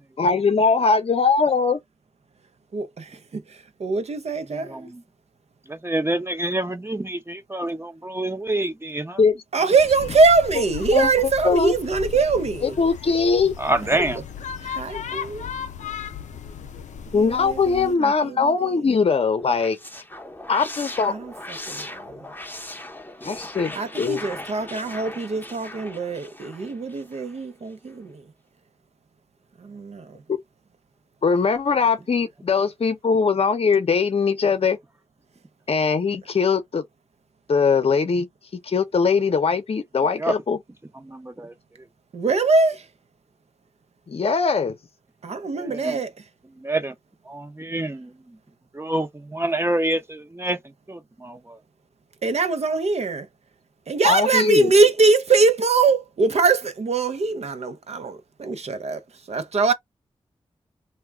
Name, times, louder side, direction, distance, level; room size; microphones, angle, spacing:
voice 1, 0.2-1.8 9.2-9.4 10.9-11.1 11.4-11.7 12.6-13.5 17.1-19.8 20.5-21.1 23.2-24.2 31.2-34.8 35.7-36.8 37.5-40.6 44.1-44.8 54.0-54.7, left 5 dB, 55° left, 0.7 m, -21 dB
voice 2, 2.7-3.4 3.8-4.9 9.5-12.7 13.8-14.0 14.6-15.4 17.1-18.8 21.1-21.9 23.8-28.2 29.6-30.2 42.1-42.8 45.2-46.1 52.2-53.3 53.9-59.0 59.3-59.7, right 4 dB, 60° right, 0.6 m, -22 dB
voice 3, 4.7-5.0 5.7-9.2 13.6-14.2 40.2-40.3 41.0-41.5 45.5-46.0 46.6-46.9 47.3-48.1 48.7-50.6 50.9-51.6, right 1 dB, 20° right, 0.7 m, -27 dB
sound 1, 9.8-17.9, left 7 dB, 85° left, 0.4 m, -36 dB
sound 2, 19.4-27.4, left 1 dB, 15° left, 0.7 m, -38 dB
2.2 x 2.2 x 3.3 m
cardioid pair, 45°, 12 cm